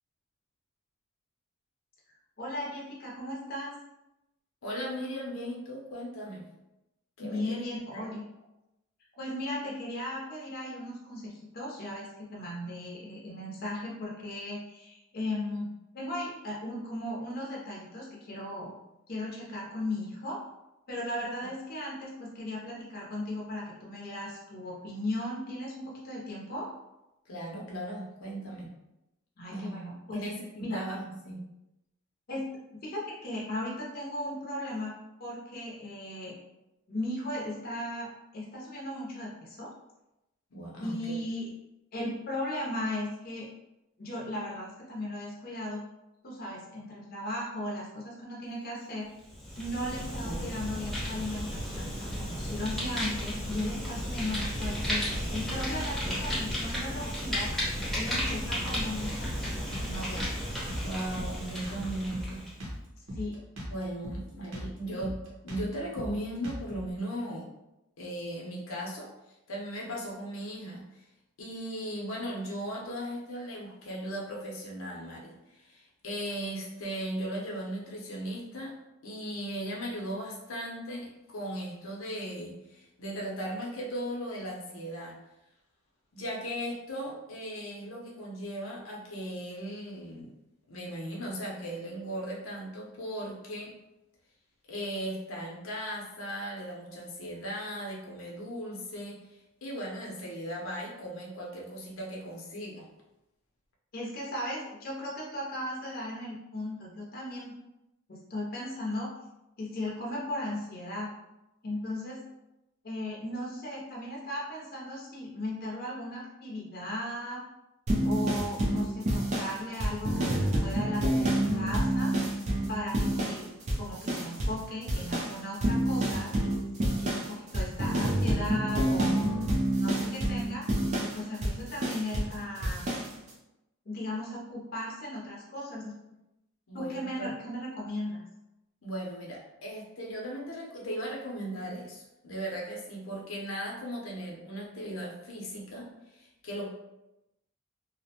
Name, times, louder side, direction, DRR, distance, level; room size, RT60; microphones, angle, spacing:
voice 1, 2.4-3.7 7.2-8.2 9.2-18.7 19.1-20.4 20.9-26.7 29.4-30.3 30.6-30.8 32.3-32.5 32.7-36.3 36.9-38.1 38.3-39.7 40.8-41.5 41.9-43.5 44.0-45.8 46.2-49.1 49.6-60.3 63.1-63.3 103.9-107.6 108.1-109.1 109.6-111.1 111.6-112.2 112.8-117.4 118.0-122.1 122.7-123.5 123.8-129.3 129.8-130.6 131.0-132.9 133.9-135.9 136.7-138.2, left 1 dB, 45° left, -4 dB, 0.6 m, -36 dB
voice 2, 4.6-6.4 7.2-7.6 7.9-8.0 27.3-28.8 29.5-29.7 30.1-31.4 40.5-41.0 50.2-50.5 60.8-62.5 63.7-65.2 65.4-67.5 68.0-71.0 71.4-78.7 79.0-85.1 86.1-90.3 90.7-93.7 94.7-102.9 136.7-137.3 138.8-146.7, equal, 90° left, -2 dB, 0.7 m, -37 dB
Fire, 49.2-62.5, equal, ahead, 0.8 m, -34 dB
Drum kit, 59.2-66.9, equal, 75° right, 0.8 m, -40 dB
sound 1, 117.9-123.4 123.7-124.6 124.9-132.3 132.6-133.1, right 1 dB, 35° right, 0.4 m, -28 dB
2.5 x 2.1 x 2.8 m, 0.91 s
head